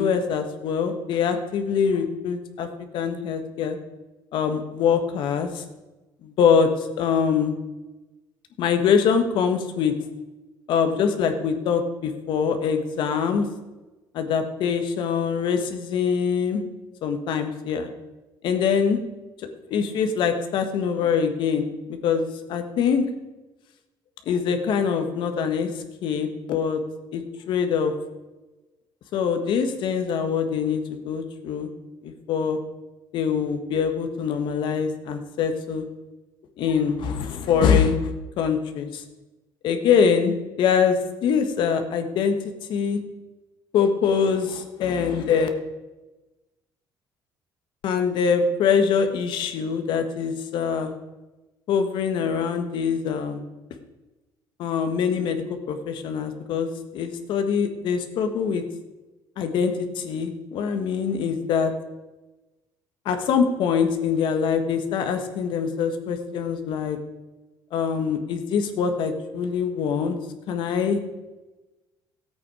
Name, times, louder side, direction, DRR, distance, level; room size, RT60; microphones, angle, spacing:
voice 1, 0.0-2.7 2.9-3.8 4.3-5.6 6.2-7.5 8.6-9.9 10.7-13.5 14.1-16.6 17.0-17.9 18.4-19.0 19.4-23.1 24.2-25.7 26.0-26.8 27.1-27.9 29.1-31.7 32.0-32.6 33.1-35.9 36.6-38.0 38.4-39.0 39.6-42.4 42.7-43.0 43.7-45.5 47.8-50.9 51.7-53.4 54.6-56.7 56.9-58.6 59.4-61.7 63.0-67.0 67.7-70.2 70.5-71.0, left 6 dB, 70° left, 7 dB, 1.5 m, -24 dB
15.0 x 8.3 x 4.9 m, 1.1 s
cardioid pair, 135°, 8 cm